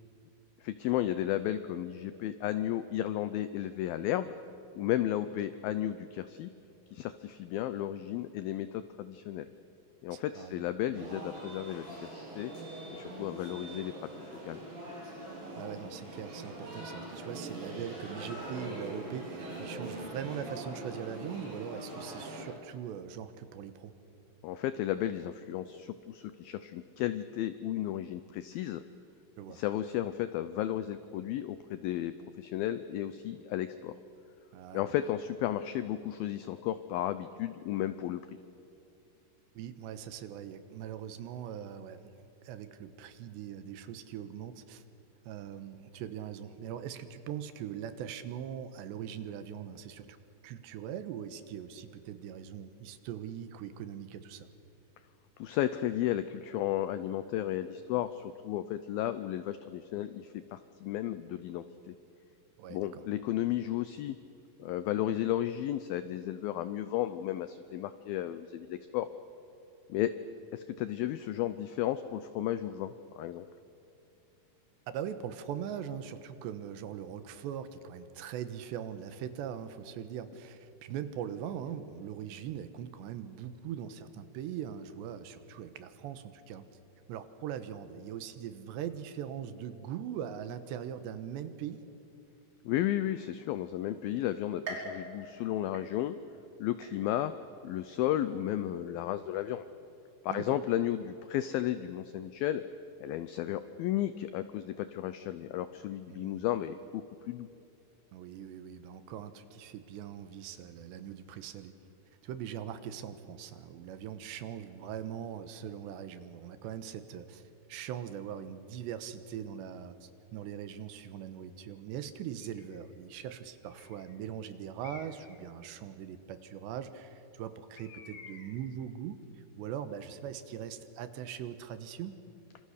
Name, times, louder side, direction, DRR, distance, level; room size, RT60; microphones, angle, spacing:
voice 1, 0.6-4.4 4.8-6.5 6.9-9.5 10.0-12.5 12.9-13.9 14.5-14.6 24.4-28.8 29.5-33.9 34.7-38.2 55.4-61.9 62.7-64.2 64.6-69.1 69.9-70.1 70.5-73.5 92.6-96.2 96.6-97.3 97.6-99.7 100.2-102.6 103.0-107.5, left 12 dB, 90° left, 12 dB, 2.1 m, -33 dB
voice 2, 10.1-10.7 15.6-23.9 29.4-29.6 34.5-34.8 39.6-42.1 42.4-44.8 45.3-50.2 50.4-54.5 62.6-63.0 74.9-86.7 87.1-91.8 100.3-100.6 106.1-106.4 108.1-111.8 112.2-117.4 117.7-129.2 129.6-132.2, right 9 dB, 80° right, 11 dB, 3.3 m, -41 dB
Public Place Children Indoors, 10.9-22.4, right 1 dB, 50° right, 9.2 m, -42 dB
sound 1, 94.6-96.4 96.8-97.4 97.9-98.0 99.0-99.1, right 2 dB, 25° right, 5.3 m, -44 dB
Bird, 122.4-122.9 123.6-124.2 124.8-125.4 127.7-128.7, left 5 dB, 55° left, 3.0 m, -52 dB
27.0 x 26.5 x 6.6 m, 2.9 s
omnidirectional pair, 5.1 m